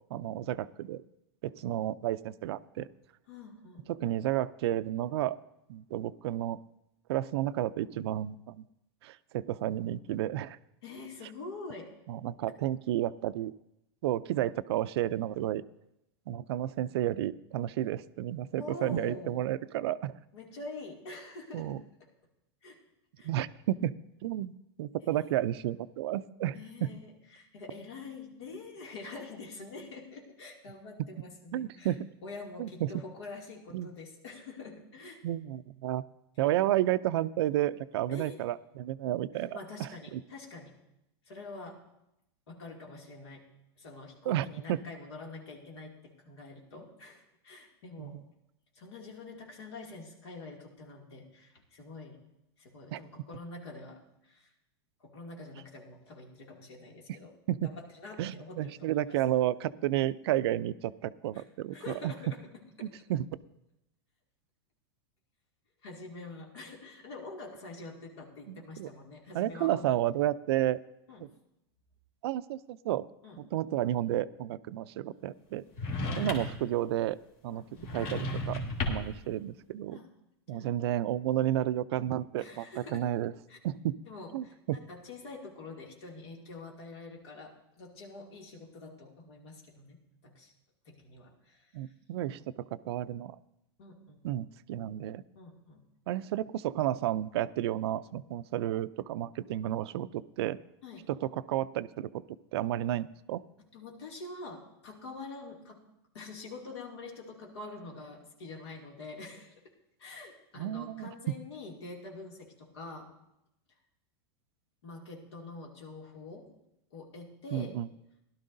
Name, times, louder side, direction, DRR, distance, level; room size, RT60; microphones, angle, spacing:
voice 1, 0.1-1.0 1.4-2.9 3.9-5.4 5.7-6.6 7.1-8.6 9.0-10.6 12.1-13.5 14.0-15.6 16.3-20.1 21.5-21.8 23.2-23.9 24.2-24.5 24.8-26.9 31.5-32.0 32.6-32.9 33.7-33.9 35.2-36.0 36.4-40.2 44.3-44.5 48.0-48.2 52.9-53.0 57.5-57.7 58.2-62.1 62.8-63.2 68.5-68.9 69.3-70.8 72.2-73.1 73.4-75.6 76.2-77.2 77.4-77.6 77.9-78.6 78.9-80.0 80.5-83.3 83.6-83.9 84.3-84.8 91.7-93.4 94.2-95.2 96.1-100.6 101.2-102.2 102.5-103.4 110.6-111.1 117.5-117.9, right 13 dB, 75° right, 16 dB, 0.4 m, -31 dB
voice 2, 3.3-3.9 10.8-11.9 18.6-19.4 20.3-22.1 22.6-22.8 23.2-23.5 25.0-25.5 26.5-35.2 38.1-38.4 39.3-40.7 41.3-41.8 42.5-43.5 43.8-48.2 48.7-52.2 52.6-54.5 55.0-57.3 57.6-59.2 61.3-61.4 61.7-62.9 65.8-70.0 71.1-71.3 73.2-73.4 77.5-77.9 78.9-79.4 79.9-80.1 80.5-80.7 82.3-83.1 83.5-83.6 84.0-90.0 90.2-90.5 90.9-91.7 92.4-92.5 93.8-94.2 95.4-95.8 100.8-101.1 103.6-105.8 106.1-109.5 110.0-113.1 114.8-116.5 116.9-117.8, left 3 dB, 80° left, 0 dB, 2.4 m, -46 dB
sound 1, 75.7-76.7 77.8-79.2, left 2 dB, 50° left, 2.3 m, -34 dB
17.0 x 12.0 x 2.6 m, 0.85 s
supercardioid pair, 130°, 14 cm